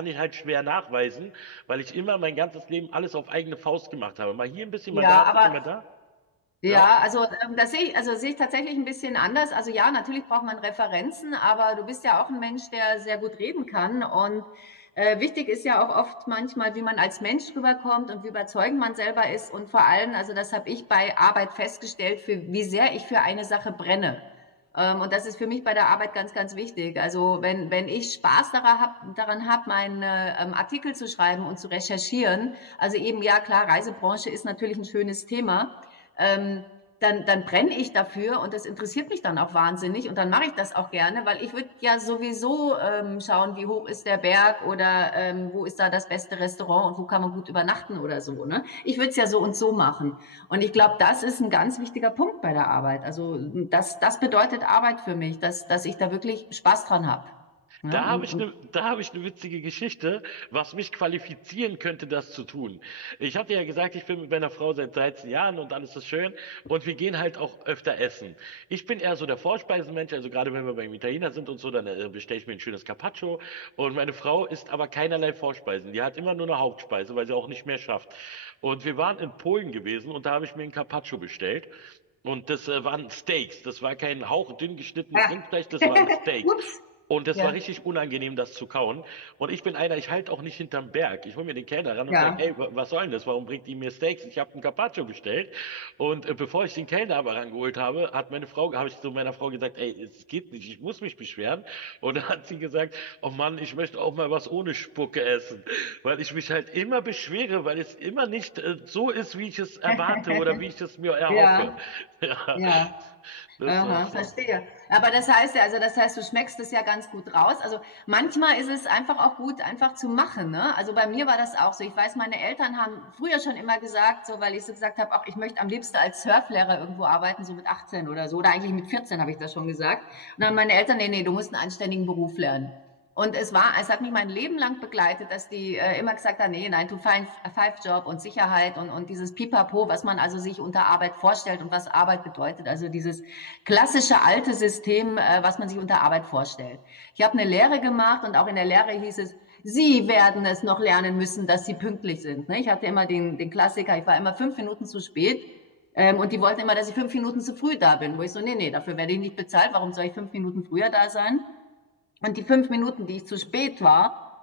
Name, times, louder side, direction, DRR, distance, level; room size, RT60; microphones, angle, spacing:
voice 1, 0.0-5.8 6.7-6.9 57.9-82.0 82.2-86.7 87.1-112.9 113.2-114.3, right 6 dB, 40° right, 15 dB, 0.8 m, -29 dB
voice 2, 4.9-5.6 6.6-24.2 24.7-35.7 36.2-36.6 37.0-57.2 57.8-58.4 85.1-85.4 85.8-86.6 87.4-87.5 92.1-92.4 109.9-110.6 111.3-111.7 112.6-112.9 113.7-132.7 133.2-149.3 149.6-155.4 155.9-161.5 162.2-164.1, left 4 dB, 25° left, 13 dB, 0.7 m, -23 dB
29.5 x 21.0 x 6.6 m, 1.3 s
cardioid pair, 105°, 39 cm